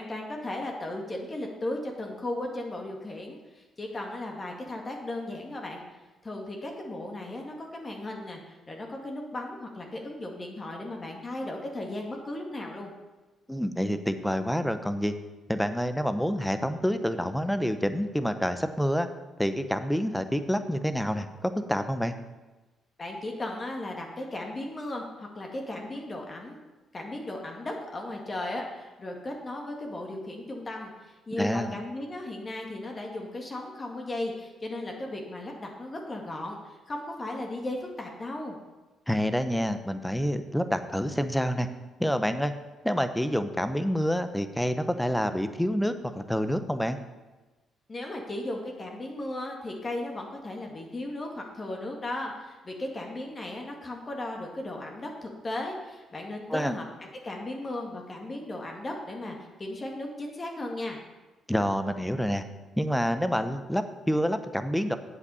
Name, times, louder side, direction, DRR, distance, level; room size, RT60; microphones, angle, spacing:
voice 1, 0.0-5.8 6.2-12.9 23.0-26.6 26.9-38.6 47.9-56.8 57.2-61.0, left 1 dB, 30° left, 1 dB, 1.9 m, -36 dB
voice 2, 13.5-15.1 15.5-19.1 19.4-22.2 31.4-31.8 39.1-41.7 42.0-42.5 42.8-47.0 56.5-56.8 61.5-62.4 62.8-65.0, equal, 5° left, 10 dB, 0.9 m, -27 dB
8.3 x 8.1 x 6.9 m, 1.2 s
cardioid pair, 90°, 0 cm